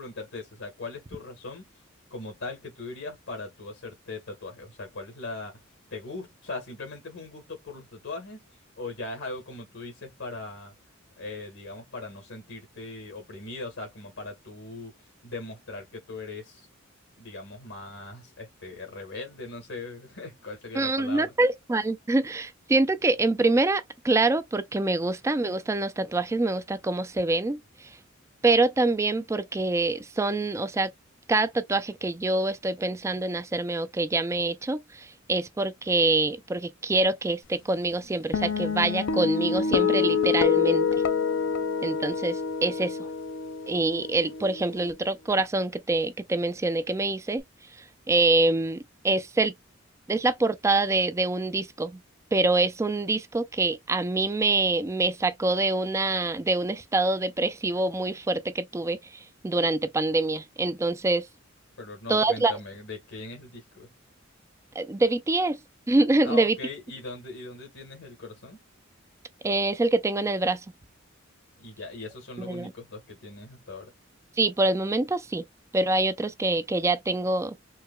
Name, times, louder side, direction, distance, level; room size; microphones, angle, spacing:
voice 1, 0.0-1.7 2.1-5.6 5.9-8.4 8.8-10.7 11.2-14.9 15.2-16.7 17.2-21.3 61.8-63.9 66.2-68.6 71.6-73.9, left 3 dB, 85° left, 1.5 m, -39 dB
voice 2, 20.7-27.9 28.4-30.9 31.3-41.0 41.8-43.1 43.7-47.4 48.1-49.5 50.1-52.0 52.3-61.3 62.1-62.5 64.8-65.6 65.9-66.6 69.4-70.6 72.5-72.7 74.4-75.4 75.7-77.6, right 2 dB, 15° right, 0.3 m, -25 dB
sound 1, 38.3-44.9, left 6 dB, 65° left, 0.4 m, -26 dB
4.6 x 2.2 x 2.2 m
head